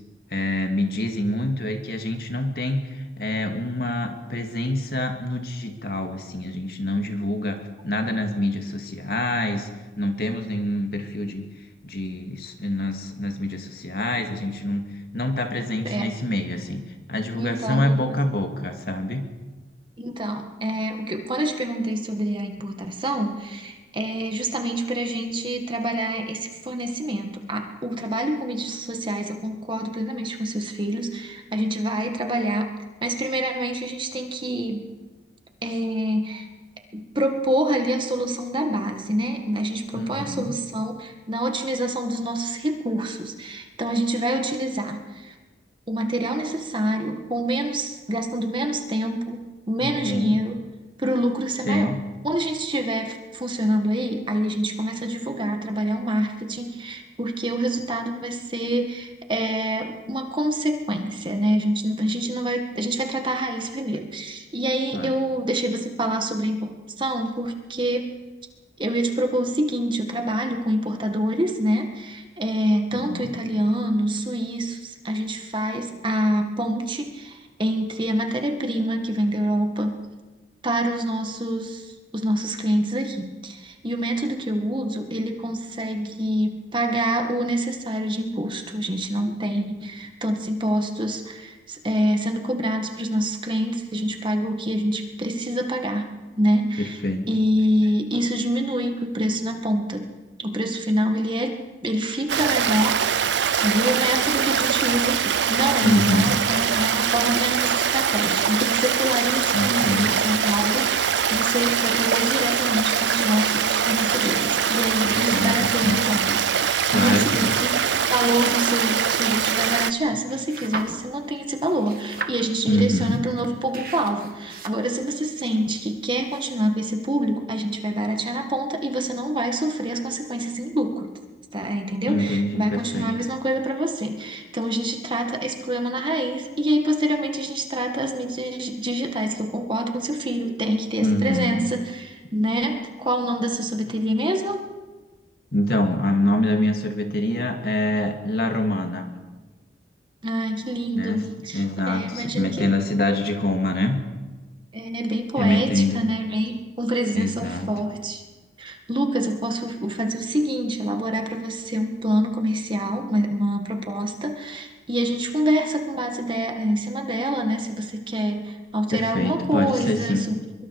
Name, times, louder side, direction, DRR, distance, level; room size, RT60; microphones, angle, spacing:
voice 1, 0.3-9.7 10.0-11.5 11.8-14.9 15.1-19.3 39.9-40.6 49.8-50.4 51.6-52.0 64.9-65.1 72.9-73.3 96.8-97.3 105.8-106.4 109.5-110.1 115.0-116.0 116.9-117.6 120.1-120.2 122.7-123.2 132.1-133.2 141.0-141.6 145.5-149.1 150.9-151.2 151.5-154.0 155.4-156.0 157.1-157.7 163.8-163.9 168.9-170.3, left 1 dB, 60° left, 5 dB, 2.3 m, -25 dB
voice 2, 15.8-16.2 17.3-18.0 20.0-32.7 33.0-34.9 35.6-36.5 36.9-45.4 45.9-50.6 51.0-52.0 52.2-68.1 68.8-80.0 80.6-97.0 97.3-100.1 100.4-131.1 131.5-144.7 150.2-152.7 154.7-158.2 158.6-170.4, right 1 dB, 25° right, 5 dB, 1.8 m, -26 dB
Stream, 102.3-119.9, right 8 dB, 80° right, 0.6 m, -22 dB
sound 1, 120.3-121.3 121.6-126.7, right 4 dB, 55° right, 1.6 m, -37 dB
24.0 x 23.0 x 4.9 m, 1.3 s
head